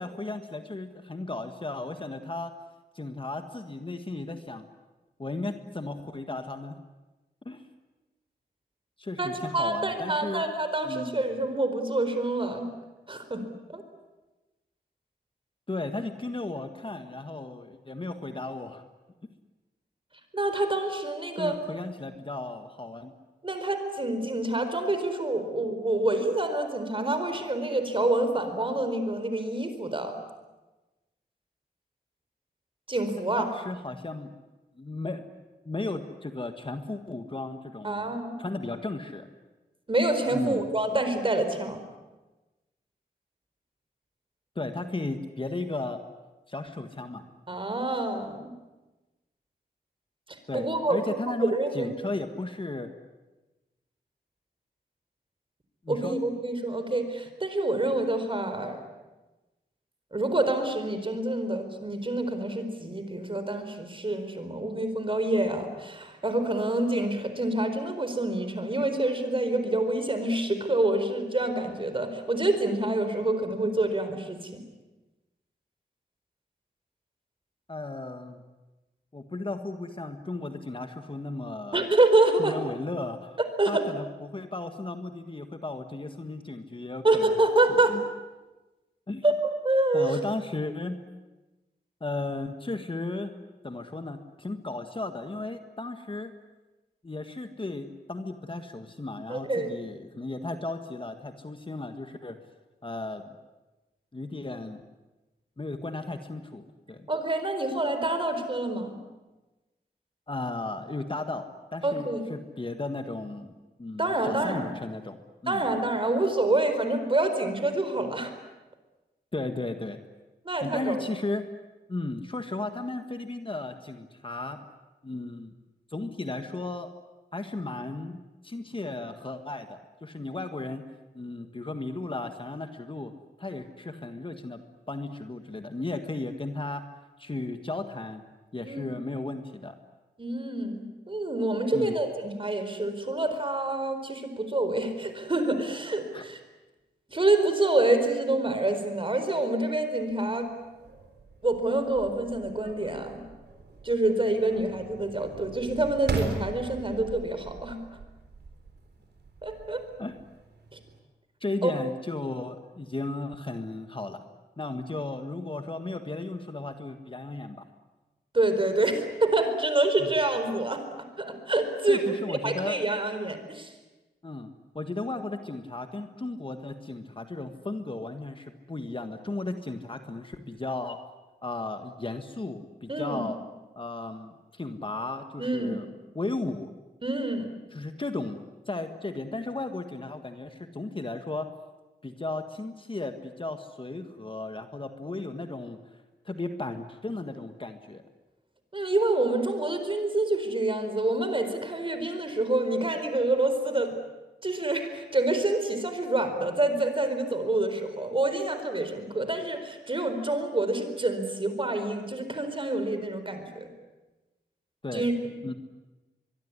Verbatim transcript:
回想起来确实很搞笑。我想着他警察自己内心也在想，我应该怎么回答他呢？确实但是他，挺好玩的。但是他，但是但是，他当时确实是嗯，默不作声了。对，他就跟着我看，然后也没有回答我，那他当时那所以回个，想起来比较好玩。那他警警察装备就是我我我我印象中警察他会是有那个条纹反光的那个那个衣服的警服当时啊好像没没有这个全副武装这种，穿的啊，比较正式。没有全副武装，嗯，但是带了枪。对，他可以别了一个小手枪嘛。啊。不过对，而且他那种我认警车为，也不是，你我可以我可以说 说。OK，但是我认为的话，如果当时你真正的你真的可能是急，比如说当时是什么乌黑风高夜啊，然后可能警察警察真的会送你一程，因为确实是在一个比较危险的时刻，我是这样感觉的。我觉得警察有时候可能会做这样的事情。呃，我不知道会不会像中国的警察叔叔那么助人为乐，他可能不会把我送到目的地，会把我直接送进警局，也有可能。呃，我当时，呃，确实怎么说呢，挺搞笑的，因为当时也是对当地不太熟悉嘛，然后自 OK，己可能也太着急了，太粗心了，就是呃，有一点没有观察太清楚，对。OK，那你后来搭到车了吗啊、有搭到，但是是？OK，别的那种，嗯，当然当小三轮车然那种，当然当嗯，然无所谓，反正不要警车就好了。对对对。那也嗯，但是其太搞笑了。实，嗯，说实话，他们菲律宾的警察，嗯，总体来说还是蛮亲切和蔼的。就是你外国人，嗯，比如说迷路了，想让他指路，他也是很热情的帮你指路之类的。你也可以跟他去交谈，也是没有嗯。问题的。嗯嗯，我们这边的警嗯，察也是，除了他其实不作为，除了不作为，其实都蛮热心的。而且我们这边警察，我朋友跟我分享的观点啊，就是在一个女孩子的角度，就是他们的警察就身材都特别好。这一点哦，就已经很好了。那我们就如果说没有别的用处的话，就养养眼吧。对对对，只能是这样子了。最不济确实，我觉还可以养得，养眼。嗯，我觉得外国的警察跟中国的警察这种风格完全是不一样的。中国的警察可能是比较呃严肃，比嗯较呃挺拔，就嗯是威武，嗯。就是这种在这边。但是外国警察，我感觉是总体来说比较亲切，比较随和，然后呢不会有那种特别板正的那种感觉。嗯，因为我们中国的军姿就是这个样子。我们每次看阅兵的时候，你看那个俄罗斯的，就是整个身体像是软的，在在在那个走路的时候，我印象特别深刻。但是只有中国的是整齐划一，就是铿锵有力那种感觉。对，军人。嗯。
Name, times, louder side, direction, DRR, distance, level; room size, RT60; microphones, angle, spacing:
voice 1, 0.0-2.5 2.9-4.7 5.2-6.8 7.4-7.7 9.0-10.4 10.8-11.4 15.7-18.8 21.3-23.1 33.4-34.3 34.8-35.3 35.6-39.3 40.3-40.7 44.5-46.0 46.5-47.2 50.5-52.9 55.8-56.2 77.7-78.4 79.1-81.8 82.4-83.4 83.7-87.3 87.7-88.0 89.1-89.2 89.9-91.0 92.0-93.3 93.6-96.3 97.0-102.4 102.8-103.3 104.1-104.8 105.6-107.1 110.3-113.5 113.8-115.6 119.3-120.0 120.6-121.5 121.9-124.6 125.0-125.5 125.9-126.9 127.3-130.8 131.1-133.1 133.4-134.6 134.9-136.8 137.2-138.2 138.5-139.8 141.7-142.0 146.1-146.2 160.0-160.2 161.4-164.2 164.6-167.6 170.0-170.1 171.8-172.8 174.2-181.0 181.4-183.4 183.7-185.9 186.1-186.7 187.7-191.5 192.0-195.8 196.2-198.0 214.8-215.1 215.4-215.5, left 2 dB, 30° left, 7 dB, 1.7 m, -35 dB
voice 2, 9.2-12.7 13.1-13.4 13.7-13.8 20.3-21.6 23.4-30.1 32.9-33.5 37.8-38.4 39.9-41.8 47.5-48.5 50.5-51.1 51.4-51.9 55.9-58.8 60.1-74.4 81.7-82.5 83.6-83.8 87.0-88.0 89.2-90.2 99.3-99.8 107.1-108.9 111.8-112.2 114.0-114.7 115.5-118.3 120.4-121.0 138.6-138.8 140.2-146.4 147.1-150.5 151.4-153.2 153.8-157.8 159.4-159.8 161.6-161.7 168.3-170.8 171.2-173.7 182.9-183.3 185.4-185.8 187.0-187.5 198.7-203.9 204.4-213.7 214.9-215.1, right 2 dB, 30° right, 8 dB, 4.5 m, -27 dB
industrial skipbin open close, 150.0-161.0, right 3 dB, 80° right, 4.3 m, -40 dB
24.0 x 23.0 x 9.8 m, 1.1 s
wide cardioid pair, 100°, 17 cm